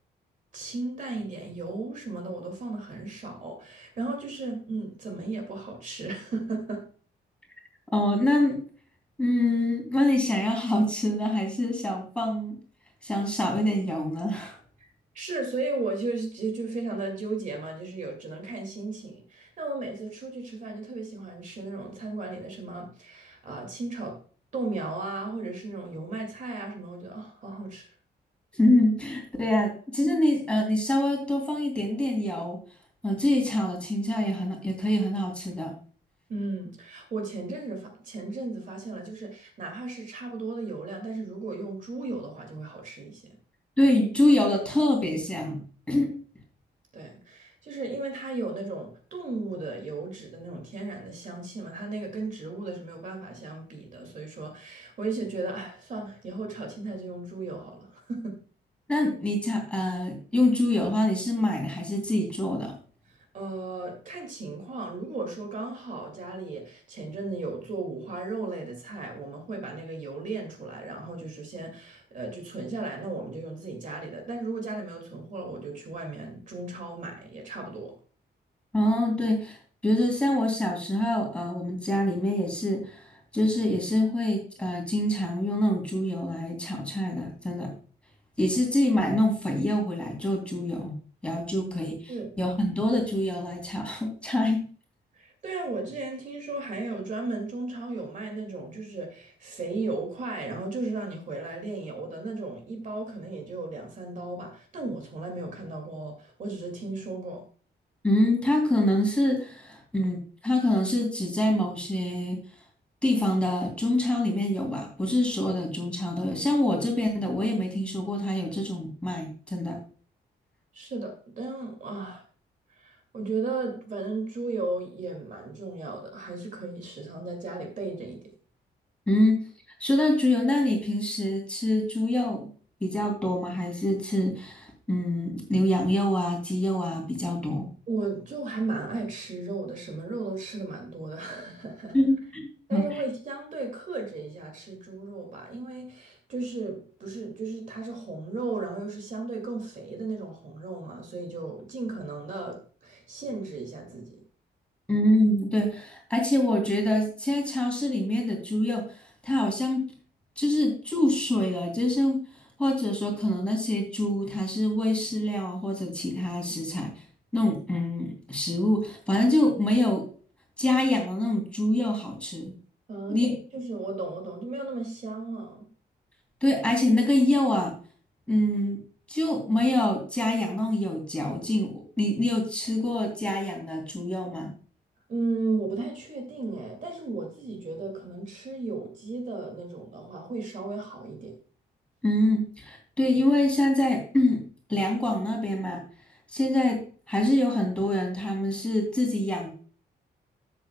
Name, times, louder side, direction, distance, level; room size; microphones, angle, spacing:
voice 1, 0.5-6.9 14.8-14.9 15.1-24.2 24.5-27.9 36.3-43.3 46.9-58.4 63.3-77.9 91.5-91.7 92.1-92.3 95.1-107.4 120.7-122.2 122.8-128.2 137.9-142.0 142.7-154.2 172.9-175.7 185.1-191.4, right 3 dB, 45° right, 2.3 m, -35 dB
voice 2, 7.9-8.6 9.2-12.6 13.0-14.6 28.6-32.6 33.0-35.7 43.8-45.6 45.9-46.1 58.9-62.7 78.7-79.6 79.8-83.0 83.3-87.7 88.4-90.9 91.2-91.9 92.4-94.6 108.0-112.4 113.0-119.8 129.1-129.4 129.8-132.5 132.8-137.7 141.9-142.4 142.7-142.8 154.9-158.8 159.2-159.9 160.4-162.2 162.6-166.9 167.3-170.0 170.6-172.5 173.1-173.3 176.4-177.7 178.3-178.8 179.1-184.5 192.0-194.4 194.7-195.8 196.3-196.8 197.1-199.5, left 1 dB, 5° left, 2.8 m, -25 dB
12.5 x 7.9 x 2.2 m
wide cardioid pair, 175°, 18 cm